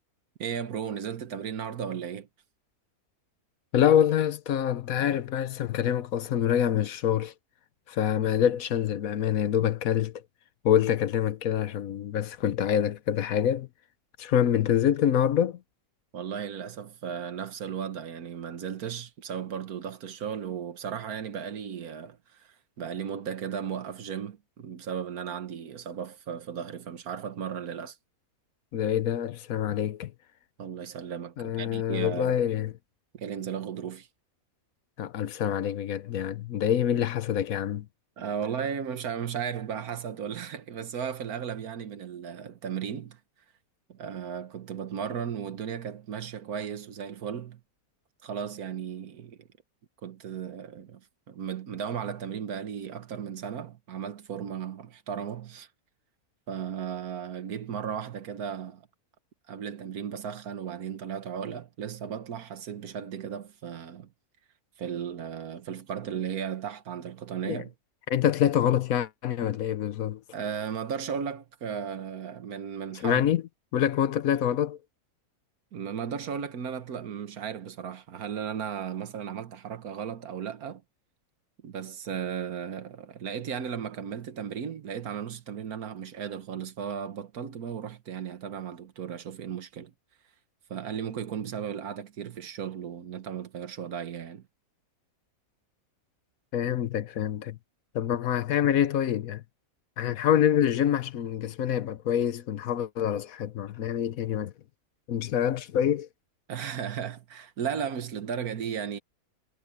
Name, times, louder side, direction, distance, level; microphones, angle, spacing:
voice 1, 0.4-2.3 16.1-28.0 30.6-32.4 33.1-34.1 38.2-43.2 43.9-47.6 48.2-49.5 50.0-55.7 56.5-58.8 59.5-64.1 64.8-67.7 70.3-73.2 75.7-80.8 81.6-89.9 90.7-94.5 106.5-109.0, right 7 dB, 80° right, 1.6 m, -35 dB
voice 2, 3.7-7.3 7.9-10.2 10.6-13.7 14.2-15.6 28.7-30.1 31.4-32.7 35.0-37.9 67.4-67.6 68.1-70.2 73.0-73.4 73.7-74.8 96.5-97.6 97.9-99.4 100.0-104.5 105.1-106.1, left 10 dB, 70° left, 1.2 m, -26 dB
omnidirectional pair, 1.6 m